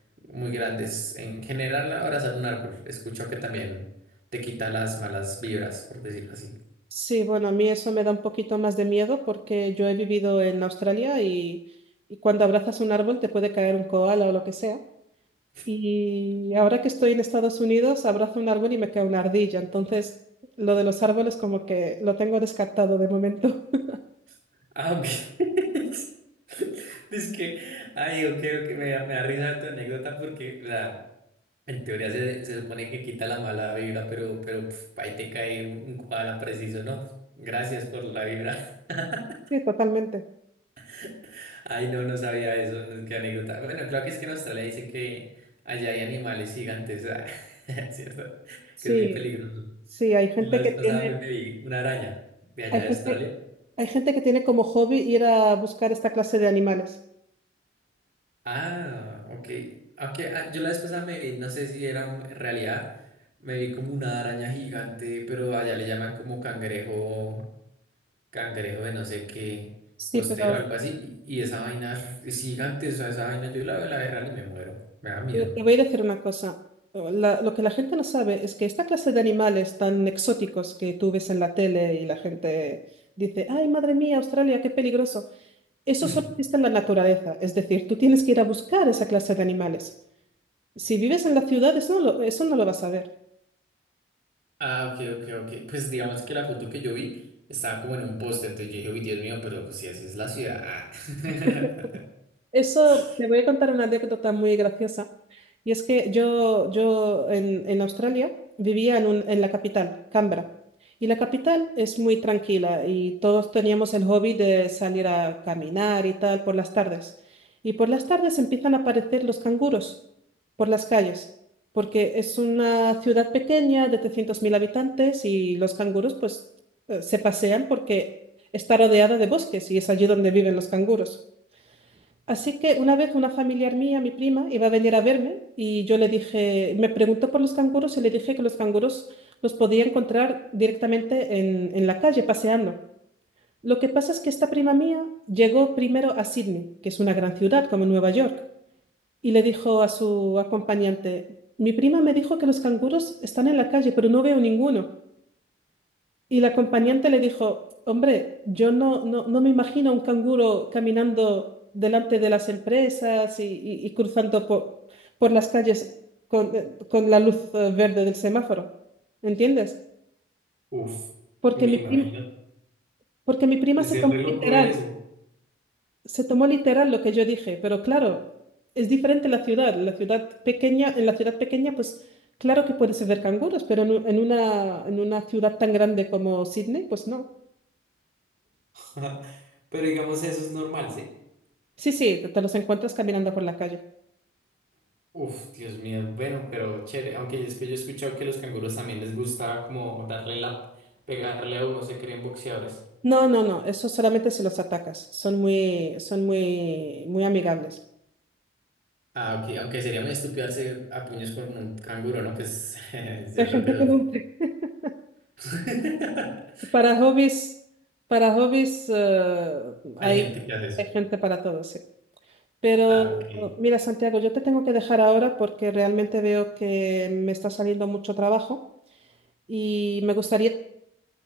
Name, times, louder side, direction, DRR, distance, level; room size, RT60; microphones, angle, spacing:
voice 1, 0.3-3.8 4.3-6.5 15.6-15.7 24.7-26.0 26.5-31.0 31.7-37.0 37.4-39.2 40.8-45.2 45.6-49.6 50.4-52.2 52.6-53.3 58.4-59.7 60.0-62.8 63.4-67.4 68.3-69.7 70.1-74.8 75.0-75.5 86.0-86.2 94.6-97.2 97.5-101.6 102.9-103.0 170.7-171.0 171.6-172.2 173.8-174.9 188.7-189.4 189.7-191.1 195.1-200.6 201.1-202.8 209.1-213.9 215.4-216.8 220.0-220.8 222.9-223.5, right 1 dB, 50° right, -1 dB, 3.2 m, -31 dB
voice 2, 6.9-11.6 12.2-14.8 15.7-20.1 20.6-24.0 39.5-40.2 48.8-49.2 49.9-51.1 52.7-53.2 53.8-57.0 70.0-70.6 75.3-76.6 76.9-82.8 83.2-85.2 85.9-86.2 86.5-89.9 90.8-93.1 101.4-101.7 102.5-105.1 105.3-108.3 108.6-110.4 111.0-117.1 117.6-119.9 120.6-121.3 121.7-126.4 126.9-128.1 128.5-131.2 132.3-139.0 139.4-142.8 143.6-148.3 149.2-151.2 151.6-154.8 156.3-157.6 157.9-161.5 161.7-164.6 164.9-165.9 166.3-168.6 169.2-169.7 171.4-172.1 173.3-174.1 174.4-174.7 176.1-178.2 178.8-181.9 182.4-187.2 191.8-193.8 203.0-207.8 213.4-214.9 216.7-217.5 218.1-220.2 220.8-221.7 222.6-228.6 229.5-230.5, right 1 dB, 35° right, 6 dB, 0.7 m, -22 dB
14.0 x 9.9 x 9.3 m, 0.77 s
head